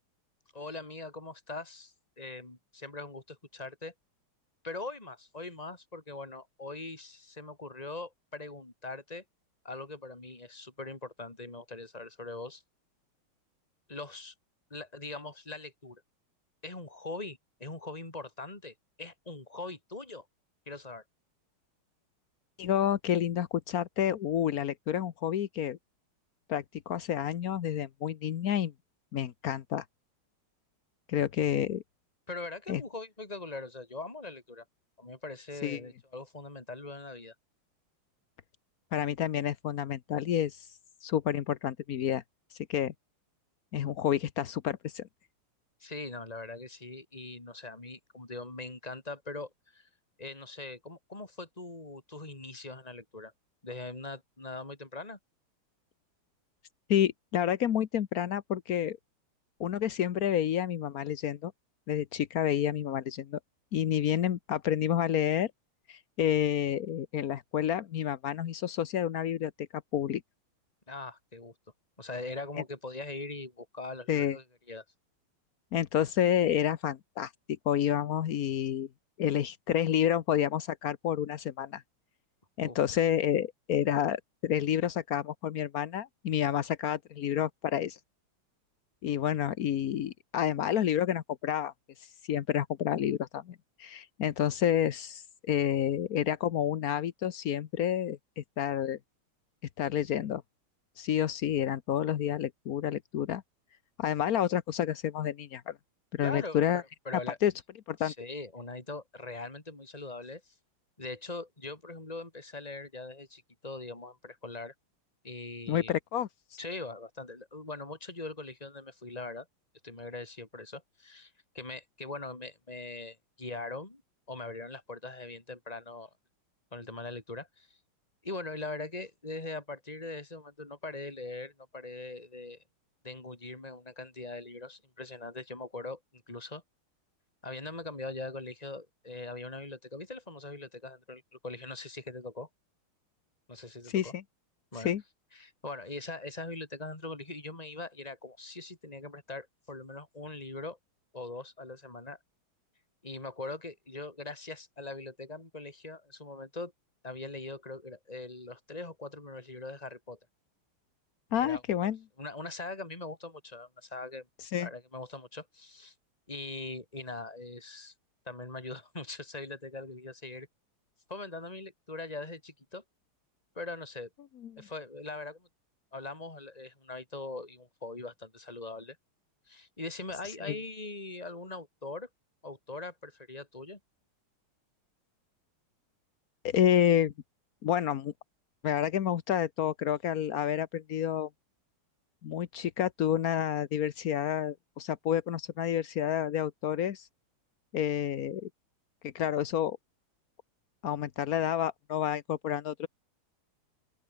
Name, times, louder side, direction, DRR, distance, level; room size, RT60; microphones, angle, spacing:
voice 1, 0.5-3.9 4.6-9.2 9.6-12.6 13.9-14.3 14.7-16.0 16.6-20.3 20.7-21.0 32.3-34.6 35.0-37.3 45.8-49.9 50.2-53.3 53.6-55.2 70.9-71.5 72.0-74.8 82.6-82.8 106.2-107.4 108.0-110.5 111.0-114.7 115.2-115.9 116.6-119.5 119.8-124.0 124.3-126.1 126.7-127.8 128.2-132.6 133.0-136.6 137.4-142.5 143.5-144.1 144.7-144.9 145.3-150.8 151.1-152.2 153.0-156.7 157.0-160.2 161.4-161.9 162.2-164.3 164.6-165.9 166.3-167.9 168.3-170.5 171.1-172.8 173.6-174.1 174.6-175.5 175.9-179.0 179.5-182.1 182.4-183.8, left 3 dB, 15° left, 4.3 m, -41 dB
voice 2, 22.6-25.8 26.5-28.7 29.1-29.8 31.1-31.8 32.7-32.8 35.6-35.8 38.9-42.2 42.5-42.9 43.7-45.0 56.9-59.0 59.6-61.5 61.9-63.4 63.7-65.5 65.9-69.7 69.9-70.2 74.1-74.4 75.7-77.3 77.7-78.9 79.2-81.8 82.6-88.0 89.0-99.0 99.8-100.4 101.0-103.4 104.0-105.7 106.1-106.8 107.4-107.5 107.9-108.1 115.7-116.6 143.8-144.2 144.7-145.0 161.3-162.0 164.4-164.7 174.6-174.7 180.2-180.5 186.4-187.1 187.6-188.1 188.6-191.3 192.2-197.1 197.7-198.5 199.0-199.8 200.8-202.9, left 10 dB, 55° left, 1.1 m, -29 dB
open air
omnidirectional pair, 2.4 m